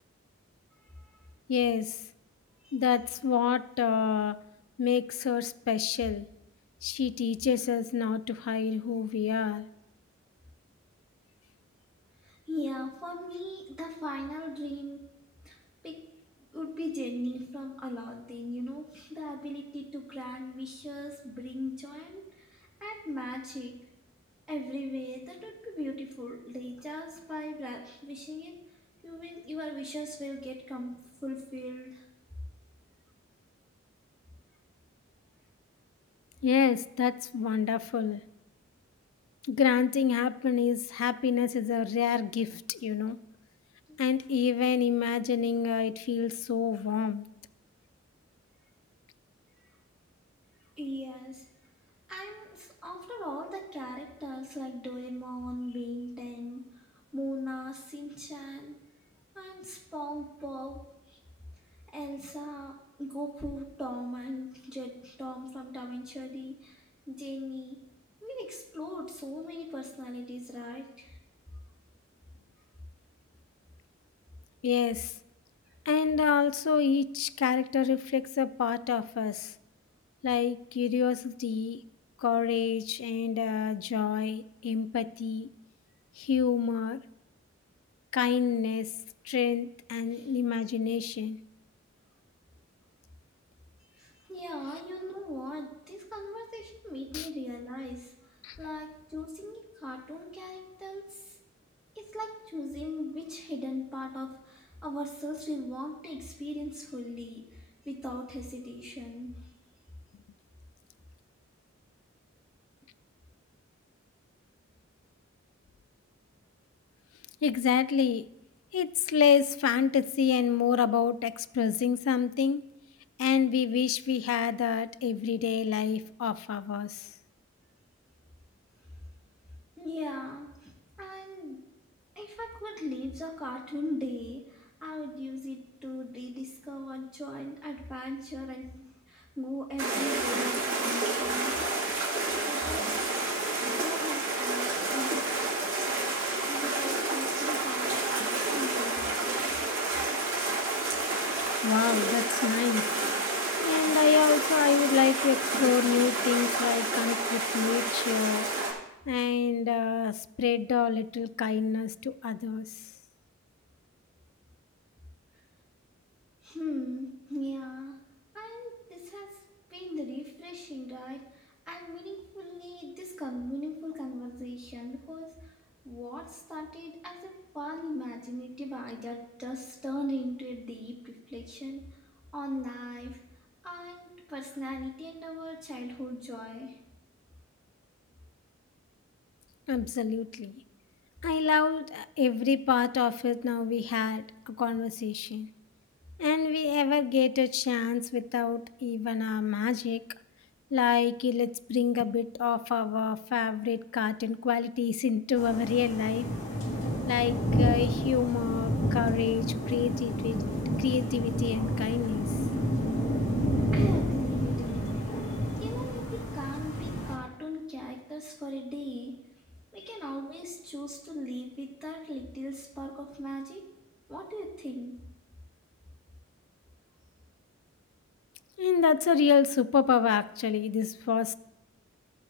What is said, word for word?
Yes, that's what uh, makes her special. She teaches us not to hide who we are. Yeah, for me, the final dream pick would be Jenny from Aladdin. You know, the ability to grant wishes, bring joy, and add magic everywhere. That would be beautiful. Like just by bra- wishing it, you will your wishes will get come fulfilled. Yes, that's wonderful. Granting happiness, happiness is a rare gift, you know, and even imagining uh, it feels so warm. Yes. And s- after all the characters like Doraemon, Ben ten, Mona, Shin-chan, and SpongeBob, Elsa, Goku, Tom, and Jet Tom from Tom and Jerry, Jenny, we explored so many personalities, right? Yes, and also each character reflects a part of us, like curiosity, courage, and uh, joy, empathy, humor, kindness, strength, and imagination. Yeah, you know what? This conversation made me realize like choosing a cartoon characters is like choosing which hidden part of ourselves we want to experience fully without hesitation. Exactly. It's less fantasy and more about expressing something, and we wish we had that everyday life of ours. Yeah, and if I could live the cartoon day, I would use it to rediscover joy and adventure and go everywhere. Wow, that's nice. And I also I would like to explore new things like connect with nature and uh, spread a little kindness to others. Hmm, yeah. And this has been refreshing, right? And meaningfully, this con- meaningful conversation because what started as a fun imaginative idea just turned into a deep reflection on life and personality and our childhood joy. Absolutely. I loved every part of it. Now we had a conversation. And we ever get a chance without even a magic, like let's bring a bit of our favorite cartoon qualities into our real life, like uh, humor, courage, creativity, creativity, and kindness. I agree with you. Even if we can't be cartoon characters for a day, we can always choose to live with that little spark of magic. What do you think? And that's a real superpower, actually. This was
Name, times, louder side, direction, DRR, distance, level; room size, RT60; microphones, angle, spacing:
voice 1, 1.5-1.9 2.7-4.4 4.8-6.3 6.8-9.6 36.4-38.2 39.5-43.2 44.0-47.2 74.6-75.1 75.9-79.5 80.2-81.8 82.2-85.5 86.2-87.0 88.1-88.9 89.3-91.4 97.1-97.3 98.4-98.6 117.4-118.2 118.7-122.6 123.2-127.1 151.6-152.8 153.6-158.5 159.1-162.7 189.7-190.6 191.2-195.5 196.2-200.0 200.7-206.3 207.1-210.4 210.8-212.3 228.6-231.3, left 7 dB, 85° left, 14 dB, 0.4 m, -27 dB
voice 2, 12.2-15.0 15.5-15.6 15.8-16.0 16.5-23.7 24.5-28.6 29.0-32.0 43.9-44.0 50.8-51.4 52.1-56.7 57.1-58.8 59.3-60.8 61.9-67.8 68.2-71.1 90.1-90.2 94.0-98.1 98.6-101.3 102.0-109.4 129.8-130.7 131.0-131.6 132.2-141.6 142.4-145.2 146.5-148.2 148.5-149.7 166.4-168.0 168.3-169.3 169.7-175.5 175.8-181.8 182.3-183.2 183.6-186.8 213.7-215.0 215.6-219.2 219.7-223.6 224.1-225.0, left 1 dB, 5° right, -4 dB, 1.7 m, -39 dB
sound 1, 139.8-158.7, right 2 dB, 70° right, 2.2 m, -30 dB
sound 2, 205.4-217.2, equal, 35° left, 1.8 m, -30 dB
13.5 x 7.3 x 3.3 m, 0.87 s
head